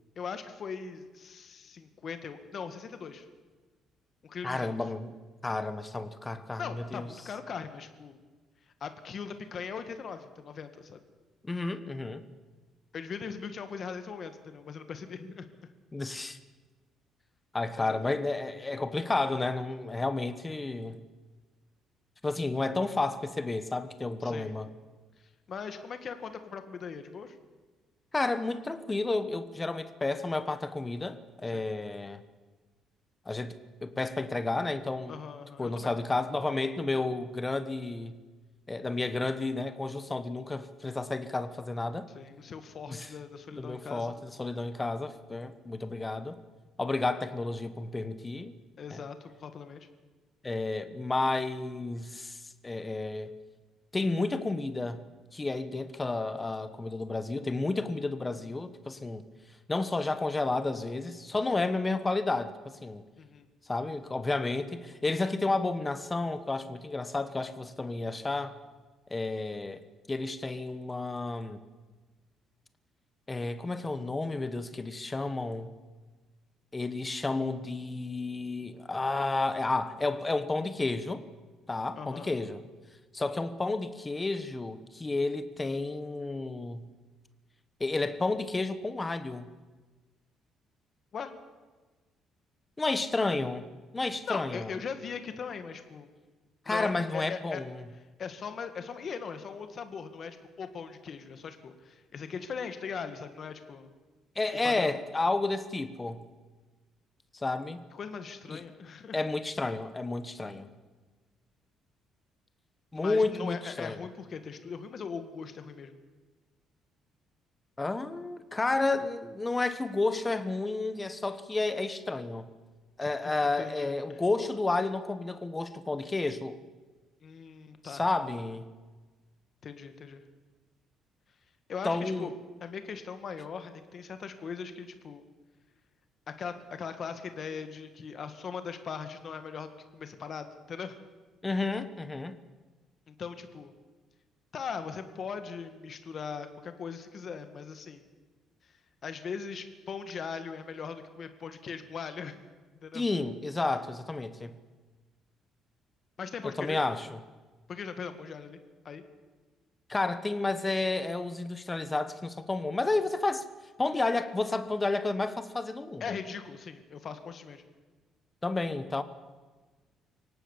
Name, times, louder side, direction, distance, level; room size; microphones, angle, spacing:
voice 1, 0.1-3.3 4.2-4.7 6.6-8.2 8.8-11.0 12.9-15.5 17.8-18.2 24.2-24.5 25.5-27.4 31.5-31.7 35.1-35.9 42.1-44.1 48.8-49.9 63.2-63.5 81.9-82.3 91.1-91.3 94.3-96.1 96.6-97.6 98.2-103.9 104.6-105.0 107.9-109.2 112.9-116.0 123.0-123.9 127.2-128.0 129.6-130.2 131.7-132.3 132.6-135.2 136.3-141.0 143.1-143.7 144.5-148.0 149.0-152.4 152.8-153.0 156.2-156.8 157.7-158.6 158.8-159.0 166.0-167.6, left 6 dB, 40° left, 1.8 m, -40 dB
voice 2, 4.4-5.1 5.4-7.1 11.4-12.2 15.9-16.4 17.5-21.0 22.2-24.7 28.1-32.2 33.3-35.2 35.6-38.2 38.7-42.1 42.9-43.1 43.6-46.4 46.8-48.5 48.9-49.0 50.4-53.3 53.9-59.2 59.7-63.0 63.7-68.6 69.1-69.8 70.1-71.6 73.3-75.7 76.7-81.3 81.7-82.6 83.1-86.9 87.8-89.5 92.8-94.7 96.6-97.8 104.3-106.2 107.3-107.8 108.5-108.6 109.1-110.7 112.9-114.1 117.8-122.5 123.0-126.6 127.8-128.7 131.8-132.3 141.4-142.4 152.9-154.6 156.4-157.2 159.9-163.4 163.8-166.0 168.4-169.0, left 3 dB, 15° left, 1.2 m, -31 dB
23.5 x 18.0 x 7.3 m
cardioid pair, 160°, 0 cm